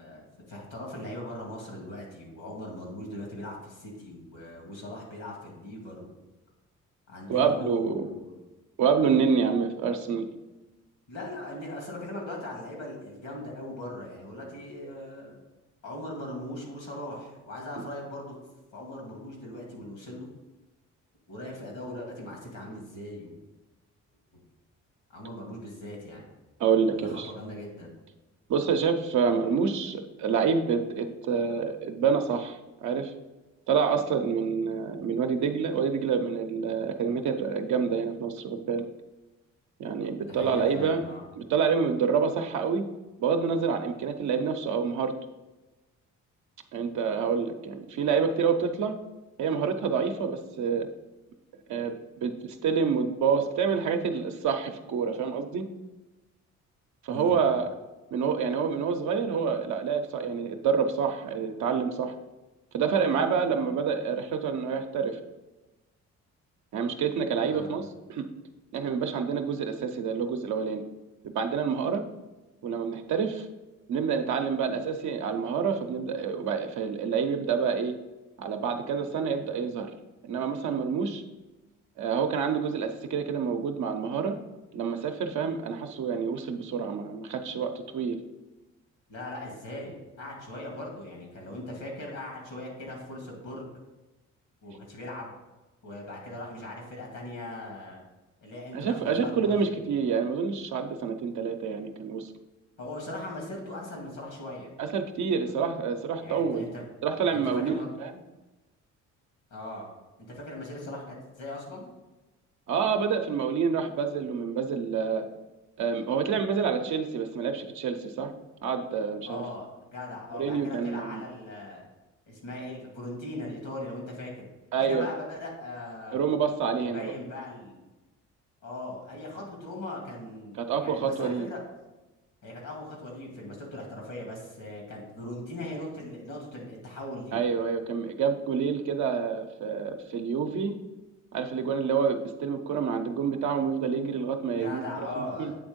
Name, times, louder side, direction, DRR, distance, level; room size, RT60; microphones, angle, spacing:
voice 1, 0.0-6.2 7.1-8.3 11.1-15.4 15.8-18.4 18.7-20.3 21.3-23.4 24.3-24.4 25.1-26.3 26.9-27.9 40.2-41.2 57.1-57.4 67.5-67.7 89.1-93.7 94.6-95.3 95.8-98.0 98.4-99.0 99.2-99.8 102.8-104.7 106.2-106.8 107.3-107.9 109.5-109.9 110.3-111.9 119.2-121.8 122.3-124.5 124.8-126.2 126.8-127.8 128.6-131.6 132.4-137.4 144.5-145.6, left 1 dB, 85° left, -1 dB, 2.4 m, -39 dB
voice 2, 7.3-8.1 8.8-10.3 26.6-27.3 28.5-33.1 33.7-38.8 39.8-41.0 41.4-42.8 43.2-45.1 46.7-49.0 49.4-50.9 51.7-51.9 52.2-55.7 57.0-57.7 58.1-62.1 62.7-65.2 66.7-67.8 68.1-68.3 68.7-70.8 71.2-72.0 72.6-73.5 73.9-78.0 78.4-79.9 80.2-81.2 82.0-84.4 84.7-88.2 98.7-102.3 104.8-106.7 107.0-108.1 112.7-115.3 115.8-118.3 118.6-119.4 120.3-121.2 124.7-125.1 126.1-127.1 130.6-131.5 137.3-140.7 141.3-145.5, right 6 dB, 70° right, 4 dB, 0.7 m, -27 dB
8.5 x 3.5 x 5.2 m, 1.1 s
cardioid pair, 90°, 30 cm